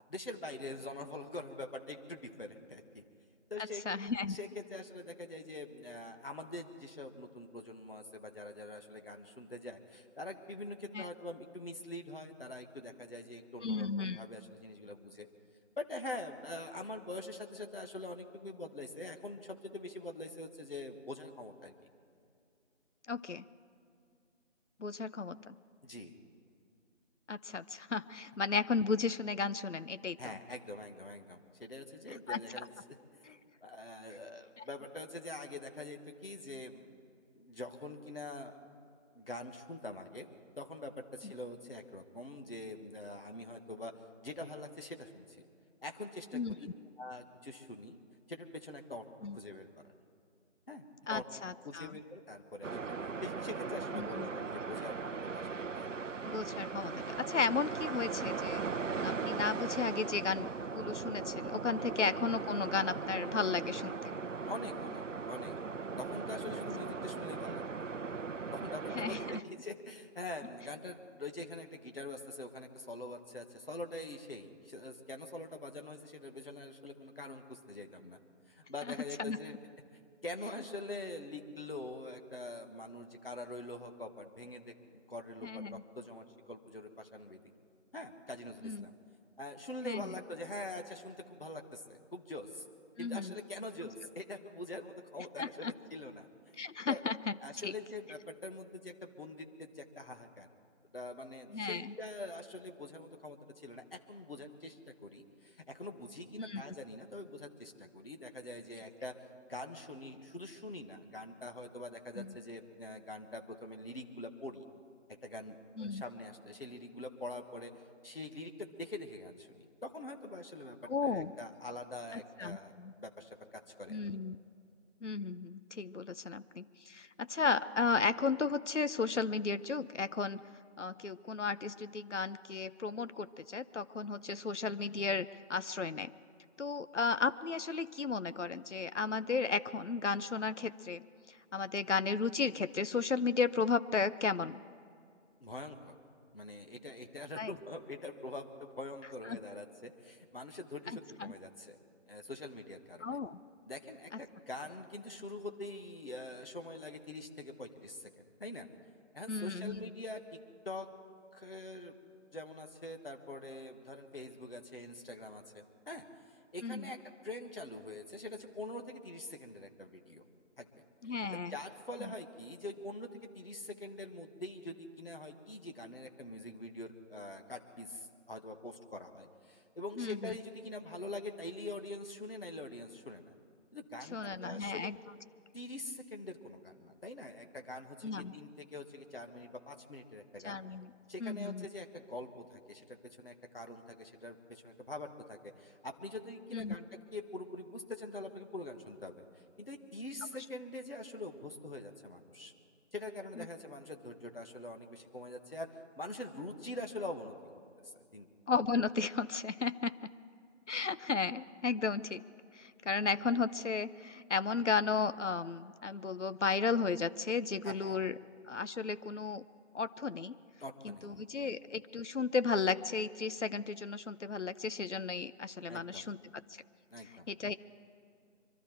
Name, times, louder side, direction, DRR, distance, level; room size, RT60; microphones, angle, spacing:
voice 1, 0.1-3.0 3.5-3.8 4.3-15.3 15.8-21.7 25.8-26.1 30.2-36.8 37.4-38.6 39.1-40.3 40.6-43.9 44.2-45.4 45.8-46.7 47.0-48.0 48.3-49.0 49.3-49.9 50.7-50.8 51.1-51.2 51.6-52.9 53.2-56.0 61.8-62.0 64.5-65.6 66.0-67.6 68.5-78.2 78.5-79.6 79.9-87.4 87.9-89.0 89.4-92.6 93.0-97.0 97.4-100.5 100.9-109.2 109.5-114.6 115.2-123.3 123.8-124.0 145.4-145.9 146.3-151.8 152.0-153.2 153.7-158.7 159.1-160.2 160.6-160.9 161.3-162.0 162.3-166.0 166.5-170.2 170.6-170.7 171.3-183.3 183.7-184.9 185.5-190.6 191.1-196.9 197.1-202.5 202.9-205.7 206.0-207.5 207.8-208.3 217.6-218.0 220.6-221.4 225.7-226.1 226.9-227.3, left 2 dB, 50° left, 5 dB, 1.4 m, -45 dB
voice 2, 3.9-4.4 10.9-11.1 13.6-14.2 23.1-23.4 24.8-25.5 27.3-30.3 32.1-32.4 41.2-41.3 46.3-46.5 49.2-49.4 51.1-52.0 53.9-54.1 56.2-58.6 59.0-64.2 69.0-69.2 79.2-79.4 85.4-85.8 88.6-88.9 89.8-90.1 93.0-93.3 95.4-95.7 96.6-97.2 97.6-97.7 101.5-101.9 106.4-106.7 112.2-112.3 115.8-116.0 120.8-121.3 122.1-122.9 123.9-124.4 125.0-130.4 130.8-136.1 136.6-144.6 147.4-147.5 149.3-149.4 151.2-151.3 153.0-153.4 159.3-159.9 166.6-166.9 171.0-171.6 172.0-172.1 180.0-180.3 184.1-185.0 188.0-188.3 190.4-190.9 191.2-191.7 196.5-196.8 203.4-203.5 208.5-210.0 210.7-212.2 212.5-218.1 218.5-219.4 219.7-220.4 220.8-226.2 227.3-227.5, left 5 dB, 70° left, 14 dB, 0.7 m, -34 dB
sound 1, 52.6-69.4, right 5 dB, 80° right, 0.7 m, -38 dB
24.0 x 12.5 x 4.4 m, 2.4 s
figure-of-eight pair, 170°, 37 cm